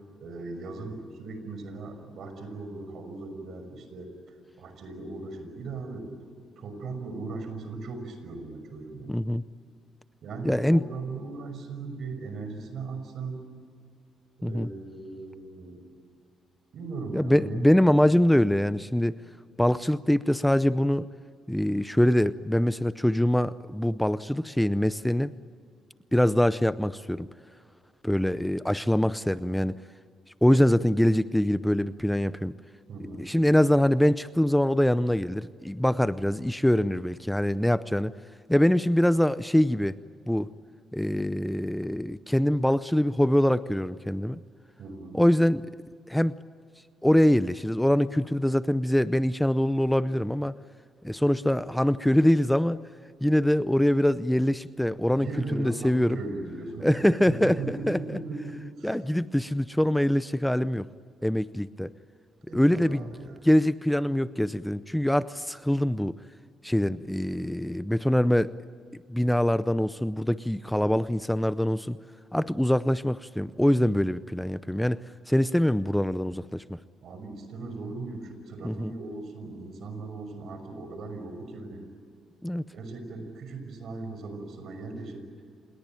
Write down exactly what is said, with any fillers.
Eee, yazın sürekli mesela bahçeli olur, havuza gider, işte, bahçeyle uğraşır. Bir daha toprakla uğraşmasını çok istiyorum ben Hı çocuğumun. hı. Yani Ya, bir en toprakla uğraşsın, bir enerjisini atsın. Hı hı. Eee, bilmiyorum, Ya, be hani. benim amacım da öyle, yani, şimdi balıkçılık deyip de sadece bunu, eee, şöyle de ben mesela çocuğuma bu balıkçılık şeyini, mesleğini biraz daha şey yapmak istiyorum. Böyle e, aşılamak isterdim yani. O yüzden zaten gelecekle ilgili böyle bir plan yapıyorum. Hı hı. E, Şimdi en azından hani ben çıktığım zaman o da yanımda gelir. E, Bakar biraz, işi öğrenir belki hani ne yapacağını. Ya benim için biraz da şey gibi bu, e, kendimi balıkçılığı bir hobi olarak görüyorum kendimi. Hı hı. O yüzden hem oraya yerleşiriz. Oranın kültürü de zaten bize, ben İç Anadolu'lu olabilirim ama e, sonuçta hanım köylü değiliz ama yine de oraya biraz yerleşip de oranın Yine de kültürünü de biraz hanım seviyorum. köylüyüm diyorsun. Ya gidip de şimdi Çorum'a yerleşecek halim yok emeklilikte. Öyle de bir Yapma ya. gelecek planım yok gerçekten. Çünkü artık sıkıldım bu şeyden. E, betonarme binalardan olsun, buradaki kalabalık insanlardan olsun. Artık uzaklaşmak istiyorum. O yüzden böyle bir plan yapıyorum. Yani sen istemiyor musun buralardan uzaklaşmak? Abi istemez olur muyum? Şu Hı hı. trafiği olsun, insanlar olsun artık o kadar yoğun ki beni. Evet. Gerçekten küçük bir sahil kasabasına yerleşip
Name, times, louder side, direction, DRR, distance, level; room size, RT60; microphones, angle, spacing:
voice 1, 0.2-6.1 6.6-9.1 10.2-13.4 14.4-15.8 16.7-17.6 32.9-33.4 44.8-45.2 55.1-58.9 62.5-63.4 77.0-81.9 82.7-85.3, right 3 dB, 65° right, 8 dB, 5.9 m, -38 dB
voice 2, 9.1-9.4 10.4-10.8 14.4-14.7 17.1-19.2 19.6-21.1 21.5-25.3 26.1-27.3 28.0-29.8 30.4-32.5 33.2-38.1 38.5-39.9 40.3-40.5 40.9-44.4 45.1-45.7 46.1-46.3 47.0-50.5 51.0-52.8 53.2-56.2 56.8-58.2 58.8-60.9 61.2-61.9 62.5-63.0 63.4-66.1 66.6-68.5 69.1-72.0 72.3-75.0 75.3-76.8 78.6-78.9 82.4-82.6, equal, 5° left, 15 dB, 0.6 m, -24 dB
27.5 x 21.5 x 9.1 m, 2.2 s
cardioid pair, 90°, 0 cm